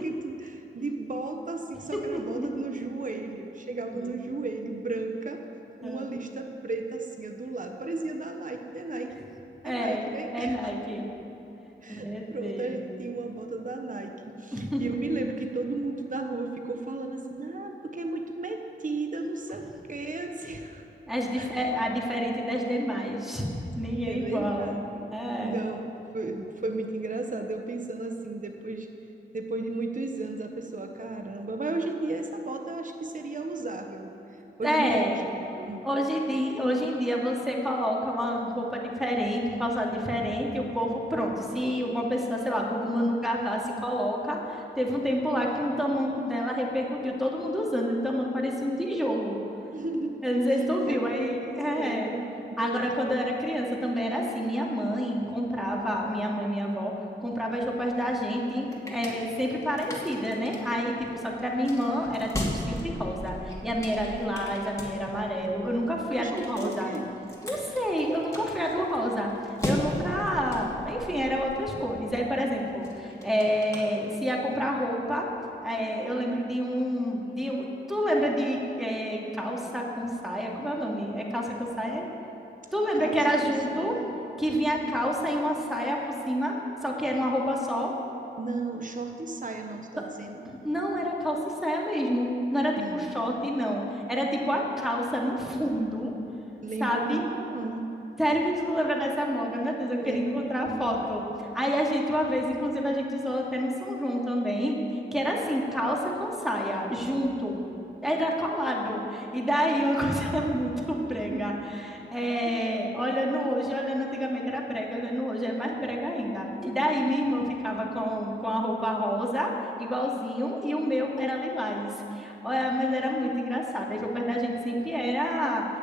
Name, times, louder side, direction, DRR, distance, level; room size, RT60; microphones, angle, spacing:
voice 1, 0.0-5.4 5.8-9.3 9.6-10.7 11.8-14.1 14.4-20.8 21.4-21.5 24.1-25.1 25.4-28.9 29.3-35.1 35.4-35.8 49.7-50.1 50.5-52.2 52.6-53.2 66.2-67.1 82.9-84.2 88.4-90.5 92.8-93.2 96.6-97.9 100.0-100.9 111.3-111.4 112.5-112.6, right 3 dB, 40° right, 4 dB, 1.1 m, -34 dB
voice 2, 2.1-2.5 3.9-4.1 5.8-6.1 9.6-10.0 10.3-11.1 11.9-12.8 14.5-14.8 21.1-23.5 23.8-24.7 25.1-25.6 34.6-35.2 35.8-49.4 50.2-52.1 52.6-56.9 57.2-66.9 67.4-69.3 69.6-75.2 75.6-82.1 82.7-83.9 84.4-87.9 90.0-90.1 90.6-96.1 96.8-97.2 98.2-101.2 101.5-104.8 105.1-107.6 108.0-111.5 111.8-119.5 119.8-125.6, equal, ahead, -2 dB, 2.5 m, -28 dB
sound 1, 58.3-74.5, left 1 dB, 15° left, 2.8 m, -38 dB
15.5 x 6.9 x 9.2 m, 3.0 s
wide cardioid pair, 65°, 20 cm